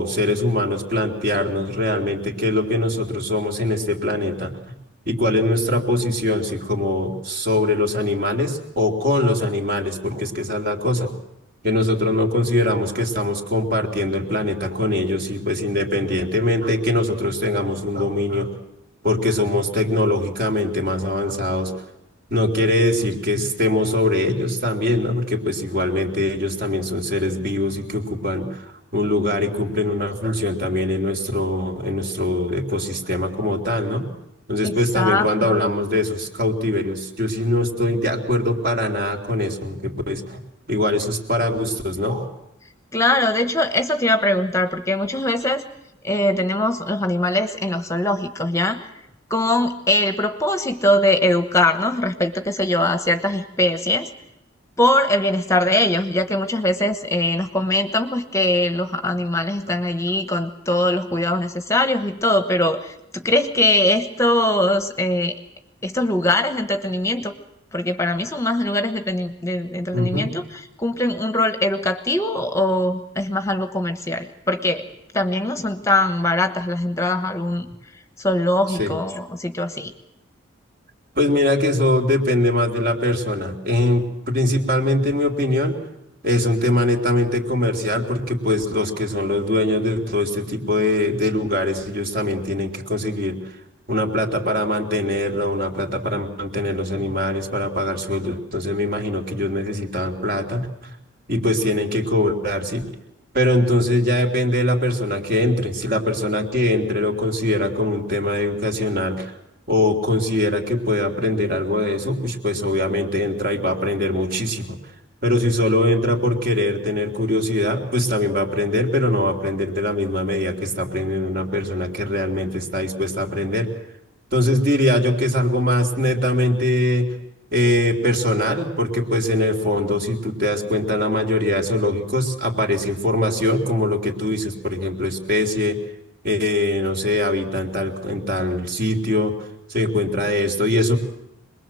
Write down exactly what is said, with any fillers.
seres humanos plantearnos realmente qué es lo que nosotros somos en este planeta y cuál es nuestra posición, si como sobre los animales o con los animales, porque es que esa es la cosa, que nosotros no consideramos que estamos compartiendo el planeta con ellos y pues independientemente de que nosotros tengamos un dominio porque somos tecnológicamente más avanzados, no quiere decir que estemos sobre ellos también, ¿no? Porque pues igualmente ellos también son seres vivos y que ocupan un lugar y cumplen una función también en nuestro, en nuestro ecosistema como tal, ¿no? Entonces, pues también cuando Exacto. hablamos de esos cautiverios, yo sí no estoy de acuerdo para nada con eso, que pues igual eso es para gustos, ¿no? Claro, de hecho, eso te iba a preguntar, porque muchas veces eh, tenemos los animales en los zoológicos, ¿ya? Con el propósito de educarnos respecto, qué sé yo, a ciertas especies por el bienestar de ellos, ya que muchas veces eh, nos comentan pues que los animales están allí con todos los cuidados necesarios y todo, pero ¿tú crees que estos, eh, estos lugares de entretenimiento, porque para mí son más lugares de, de de entretenimiento, Ujú. cumplen un rol educativo o es más algo comercial? Porque también no son tan baratas las entradas a algún Sí. zoológico o sitio así. Pues mira que eso depende más de la persona. En, principalmente, en mi opinión, es un tema netamente comercial porque pues los que son los dueños de todo este tipo de, de lugares, ellos también tienen que conseguir una plata para mantenerlo, una plata para mantener los animales, para pagar sueldos. Entonces me imagino que ellos necesitan plata y pues tienen que cobrar, sí. Pero entonces ya depende de la persona que entre. Si la persona que entre lo considera como un tema educacional o considera que puede aprender algo de eso, pues, pues obviamente entra y va a aprender muchísimo. Pero si solo entra por querer tener curiosidad, pues también va a aprender, pero no va a aprender de la misma medida que está aprendiendo una persona que realmente está dispuesta a aprender. Entonces diría yo que es algo más netamente eh, personal, porque pues en el fondo, si tú te das cuenta, en la mayoría de zoológicos aparece información como lo que tú dices, por ejemplo, especie, eh, no sé, habita en tal, en tal sitio, se encuentra esto y eso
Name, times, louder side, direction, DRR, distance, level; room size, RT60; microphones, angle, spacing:
voice 1, 0.0-4.5 5.1-11.2 11.6-18.5 19.0-21.8 22.3-34.1 34.5-40.4 40.7-42.3 69.9-70.3 78.8-78.9 81.2-85.8 86.2-93.4 93.9-100.9 101.3-102.8 103.3-109.3 109.7-114.8 115.2-123.7 124.3-127.1 127.5-135.8 136.2-139.4 139.7-141.0, left 1 dB, 50° right, 3 dB, 3.8 m, -22 dB
voice 2, 34.6-35.6 42.9-45.6 46.0-48.9 49.3-54.1 54.8-65.3 65.8-67.3 67.7-77.7 78.2-79.9, left 1 dB, 15° left, 8 dB, 1.1 m, -21 dB
26.5 x 21.0 x 7.7 m, 0.87 s
head